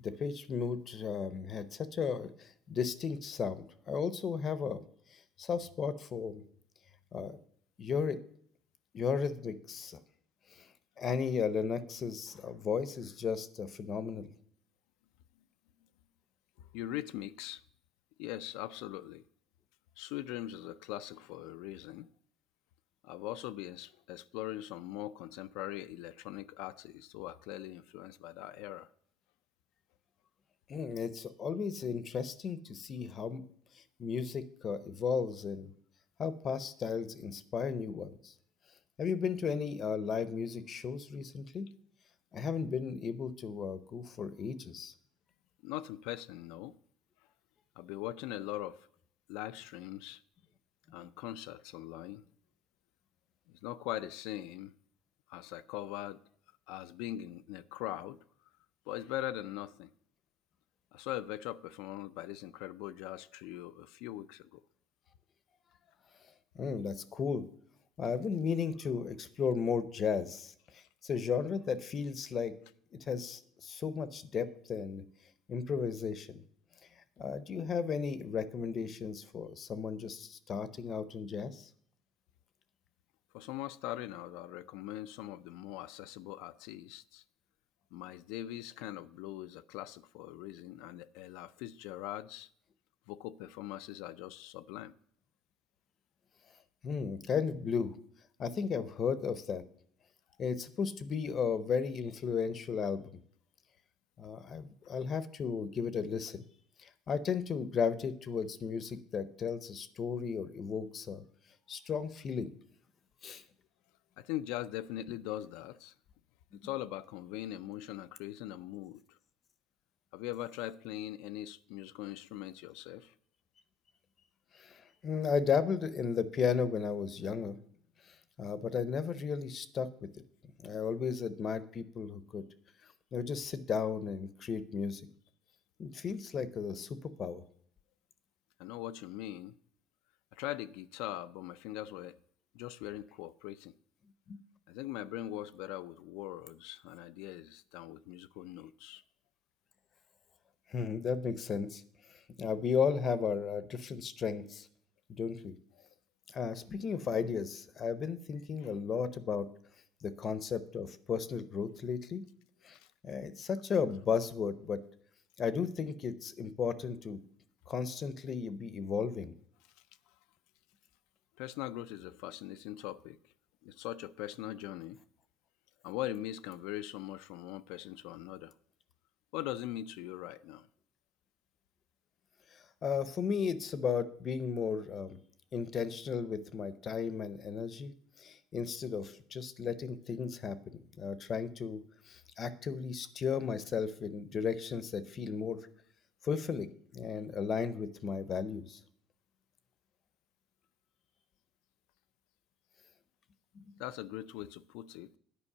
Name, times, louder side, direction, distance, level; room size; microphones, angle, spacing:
voice 1, 0.0-4.8 5.1-6.4 7.1-7.4 7.8-8.2 8.9-10.0 10.5-10.7 11.0-14.3 30.7-33.4 33.7-35.7 36.2-38.3 39.0-41.7 42.3-44.9 50.9-51.0 66.5-67.5 68.0-72.5 72.9-75.0 75.5-76.4 77.2-81.7 96.8-97.9 98.4-99.6 100.4-103.1 104.2-106.4 106.8-111.2 111.7-112.5 113.2-113.4 124.5-127.6 128.4-129.9 130.6-132.4 133.1-135.0 135.8-137.4 144.3-144.4 150.7-151.8 152.1-154.7 155.1-155.5 156.3-159.5 160.0-162.2 162.6-162.8 163.0-164.8 165.4-167.2 167.7-169.3 182.5-185.2 185.5-187.9 188.2-195.6 196.2-198.8 203.5-203.7, left 6 dB, 30° left, 0.6 m, -35 dB
voice 2, 16.6-17.6 18.2-19.2 20.0-22.1 23.0-28.9 45.6-46.8 47.8-48.9 49.3-50.2 50.9-52.2 53.5-54.7 55.3-56.2 56.7-58.2 58.9-59.9 60.9-64.6 83.3-87.2 87.9-92.5 93.1-94.9 114.2-115.9 116.5-119.2 120.1-123.1 138.6-139.6 140.3-142.2 142.5-143.7 144.7-149.0 155.8-155.9 158.6-158.7 162.7-162.9 171.4-173.2 173.6-175.0 175.8-178.5 179.3-180.7 203.8-205.2, left 14 dB, 80° left, 0.4 m, -41 dB
9.9 x 5.3 x 6.7 m
cardioid pair, 160°, 0 cm